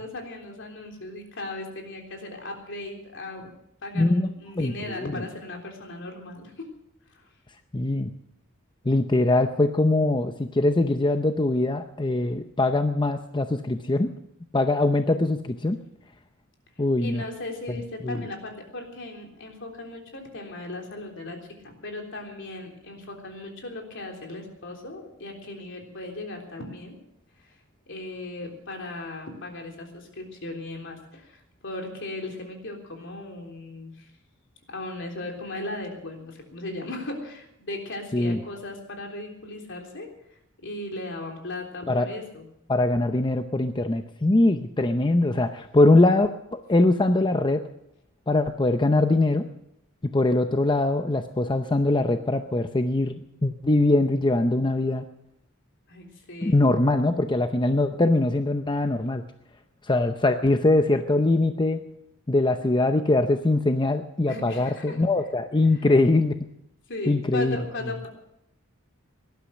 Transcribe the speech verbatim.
salían los anuncios y cada vez tenía que hacer upgrade a pagar un dineral para ser una persona normal. Y literal fue como, si quieres seguir llevando tu vida, eh, paga más la suscripción, paga, aumenta tu suscripción. Uy, Y no, no sé si viste también terrible. la parte, porque en- enfocan mucho el tema de la salud de la chica, pero también enfocan mucho lo que hace el esposo y a qué nivel puede llegar también eh, para pagar esa suscripción y demás, porque él se metió como un, a un eso de como de la del web, no sé cómo se llama, de que hacía Sí, cosas para ridiculizarse y le daban plata por para, eso. para ganar dinero por internet. Sí, tremendo. O sea, por un lado, él usando la red para poder ganar dinero y por el otro lado, la esposa usando la red para poder seguir viviendo y llevando una vida Ay, sí. normal, ¿no? Porque a la final no terminó siendo nada normal. O sea, salirse de cierto límite de la ciudad y quedarse sin señal y apagarse. No, o sea, increíble, Sí, cuando, increíble. cuando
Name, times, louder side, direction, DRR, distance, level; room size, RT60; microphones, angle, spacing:
voice 1, 0.0-3.5 3.8-6.7 7.1-7.3 17.0-27.0 27.4-27.6 27.9-34.1 34.7-42.5 55.9-56.6 64.3-65.0 65.7-65.8 66.9-68.1, left 2 dB, 60° left, 2 dB, 3.6 m, -37 dB
voice 2, 3.9-5.1 7.7-8.1 8.8-14.1 14.5-15.8 16.8-17.2 18.0-18.2 38.1-38.4 41.9-42.1 42.7-47.6 48.3-49.4 50.1-55.0 56.4-59.2 59.8-61.8 62.3-66.3 67.1-67.6, left 2 dB, 20° left, 7 dB, 0.6 m, -22 dB
18.5 x 12.0 x 6.4 m, 0.80 s
head